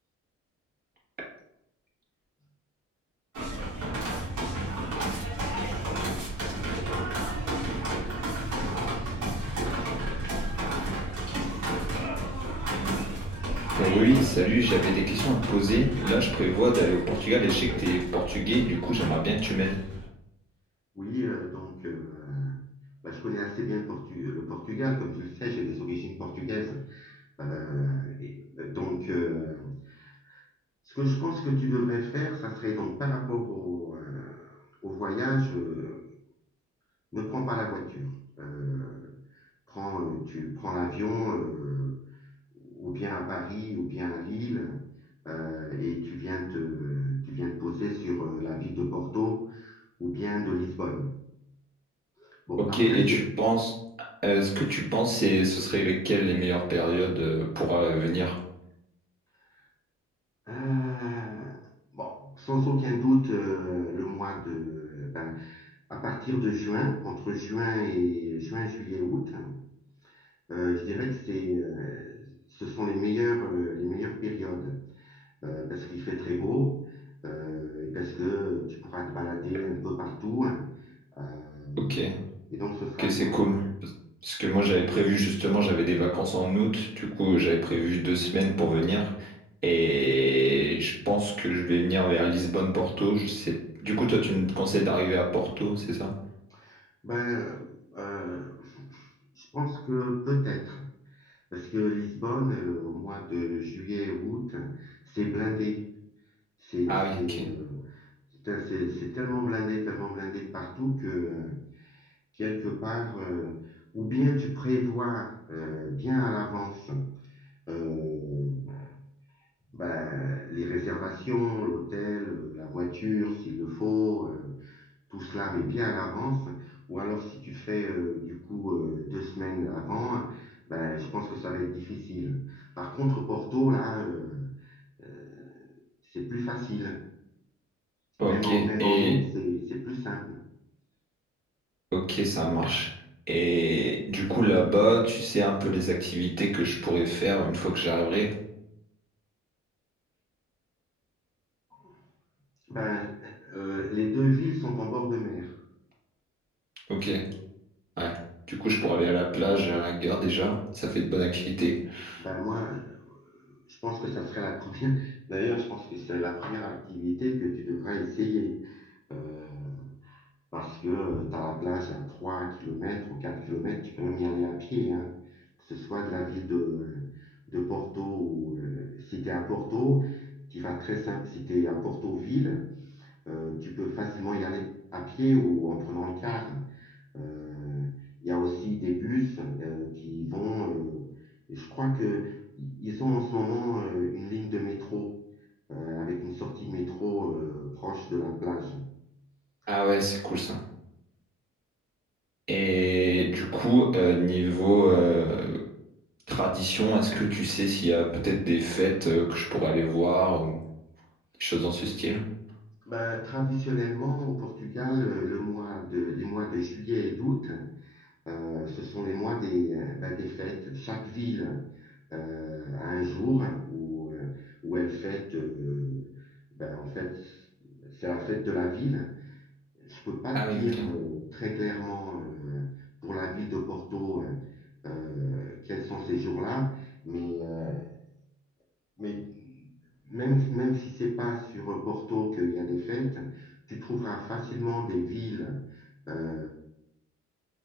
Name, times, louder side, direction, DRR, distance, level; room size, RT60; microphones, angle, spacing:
sound 1, 3.3-20.1, right 1 dB, 80° right, 1.2 m, -32 dB
voice 1, 12.4-12.8 21.0-22.7 23.0-30.5 30.8-34.6 34.8-36.0 37.1-42.1 42.6-44.9 45.2-51.3 52.2-53.3 59.5-59.7 60.5-61.6 61.9-69.6 70.0-82.1 82.5-83.4 96.5-105.9 106.6-108.1 108.4-118.9 119.7-135.4 136.0-137.0 138.2-140.4 151.8-152.0 152.7-155.6 158.8-159.1 162.2-170.3 170.5-191.1 191.5-195.1 195.7-199.0 212.9-226.3 226.6-227.5 227.8-229.4 229.8-234.5 234.8-238.0 239.0-239.7 240.1-246.5, left 1 dB, 10° left, -4 dB, 0.5 m, -32 dB
voice 2, 13.8-19.8 52.6-53.7 54.2-58.4 81.9-82.2 83.0-83.9 84.2-89.3 89.6-93.5 93.8-96.1 106.9-107.4 138.2-139.1 141.9-142.9 143.3-148.3 156.9-157.2 158.0-158.2 158.5-162.3 199.7-200.6 202.5-205.6 206.3-210.6 211.4-212.2 230.3-230.6, right 1 dB, 30° right, -4 dB, 1.1 m, -25 dB
3.1 x 2.5 x 2.3 m, 0.76 s
cardioid pair, 90°, 30 cm